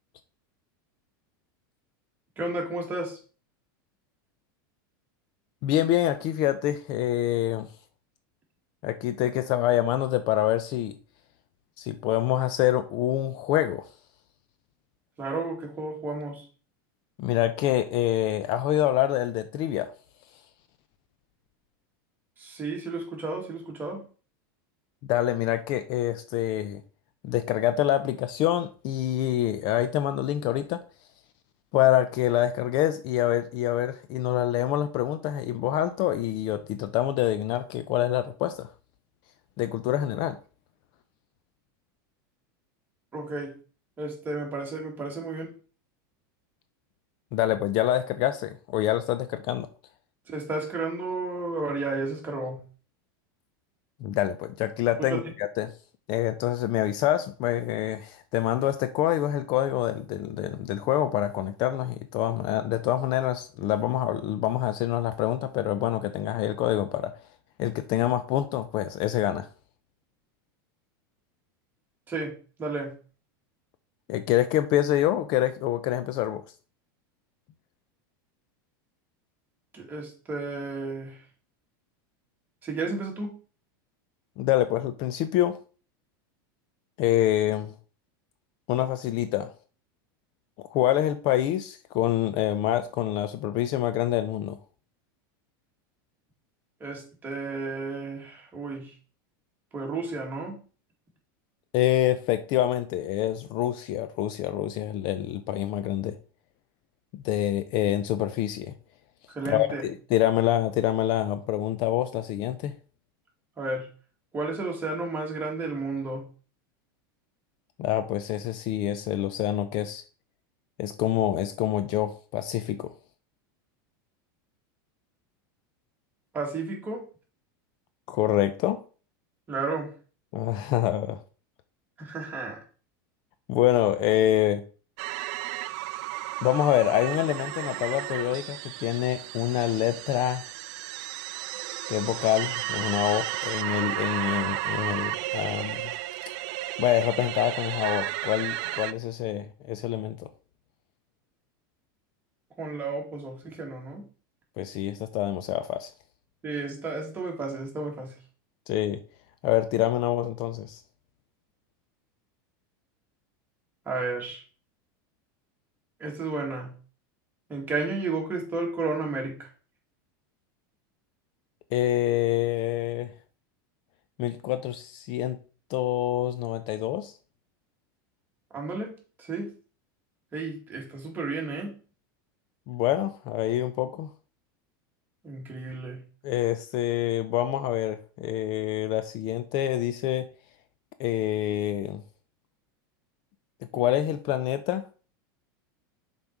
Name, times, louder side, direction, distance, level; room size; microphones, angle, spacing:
voice 1, 2.4-3.2 15.2-16.4 22.4-24.1 43.1-43.6 44.0-45.5 50.3-52.6 55.1-55.3 72.1-72.3 72.6-72.9 79.7-81.2 82.6-83.3 96.8-98.9 99.7-100.6 109.3-109.8 113.6-113.9 114.3-116.3 126.3-127.0 129.5-129.9 132.0-132.6 152.6-154.1 156.4-158.1 163.9-164.4 166.0-166.7 167.5-169.5 178.5-178.9 179.2-179.5 180.3-181.7 185.2-186.0, right 3 dB, 15° right, 2.1 m, -32 dB
voice 2, 5.6-7.7 8.8-11.0 11.8-13.9 17.2-19.9 25.0-26.8 27.2-30.8 31.7-38.7 39.6-40.4 47.3-49.7 54.0-55.7 56.1-67.1 67.6-69.5 74.1-76.4 84.4-85.6 87.0-87.7 88.7-89.5 90.7-94.6 101.7-106.2 107.1-108.7 109.4-112.7 117.8-120.0 120.8-122.9 128.1-128.8 130.3-131.2 133.5-134.6 136.4-140.5 141.9-145.8 146.8-150.3 154.6-155.9 158.7-159.0 159.4-160.8 171.7-173.1 174.2-175.4 175.7-177.1 182.7-184.1 186.2-190.2 191.0-192.0 193.7-194.8, left 13 dB, 40° left, 0.5 m, -26 dB
sound 1, 135.0-148.9, right 16 dB, 45° right, 0.4 m, -33 dB
7.0 x 4.1 x 4.6 m
supercardioid pair, 150°, 12 cm